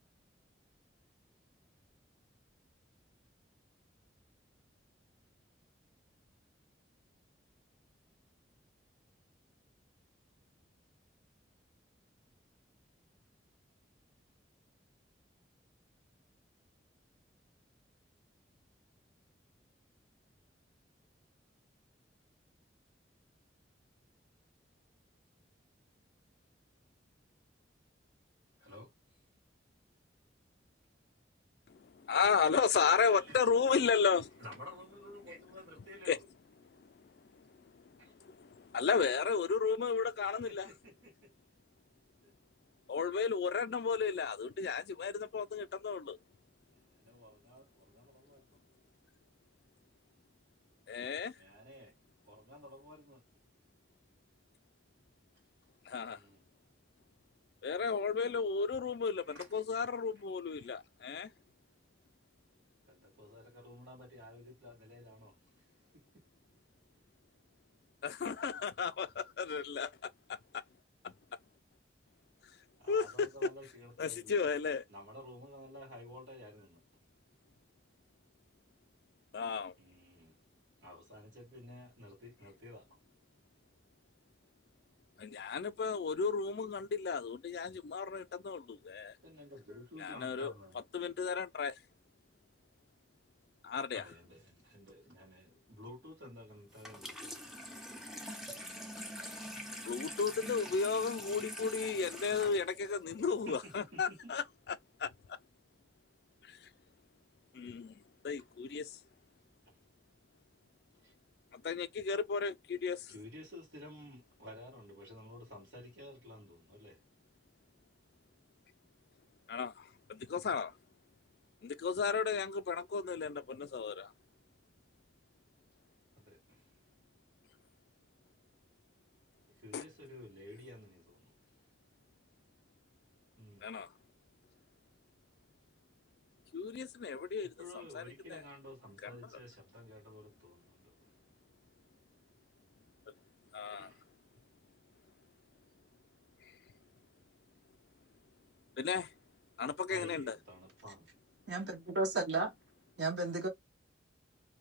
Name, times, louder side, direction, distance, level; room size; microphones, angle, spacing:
voice 1, 28.6-28.9 32.6-32.7 32.9-33.4 34.4-36.2 38.0-38.3 40.4-41.3 42.2-42.3 47.0-48.6 51.3-51.9 52.2-53.2 56.1-56.5 59.3-59.8 60.6-60.7 62.9-65.6 65.9-66.0 72.8-74.4 74.9-76.8 79.8-80.4 80.8-83.0 89.2-90.8 93.9-97.5 99.1-99.2 103.5-104.3 109.7-109.8 111.0-111.1 113.1-117.0 126.1-126.7 129.6-131.3 133.4-133.6 137.4-140.9 143.8-144.0 149.9-151.1, left 1 dB, 80° right, 1.3 m, -53 dB
voice 2, 31.7-34.4 36.1-36.2 36.7-40.7 42.9-46.2 50.9-51.4 55.9-56.2 57.6-61.3 68.0-70.1 71.0-71.1 72.9-73.3 74.0-74.8 79.3-79.7 85.2-89.2 90.0-90.5 90.9-91.8 93.6-94.0 99.9-105.1 106.4-106.7 107.5-107.9 108.2-109.0 111.5-113.1 119.5-120.7 121.6-124.1 129.7-129.8 133.6-133.9 136.5-137.5 137.9-138.0 138.3-138.4 139.0-139.1 143.5-143.9 146.4-146.5 148.8-149.1 149.6-150.4, left 5 dB, 55° left, 0.3 m, -34 dB
Water tap faucet / Sink (filling or washing), 96.7-103.8, equal, ahead, 0.5 m, -45 dB
voice 3, 151.5-152.5 153.0-153.5, right 2 dB, 65° right, 0.8 m, -33 dB
2.7 x 2.2 x 3.2 m
head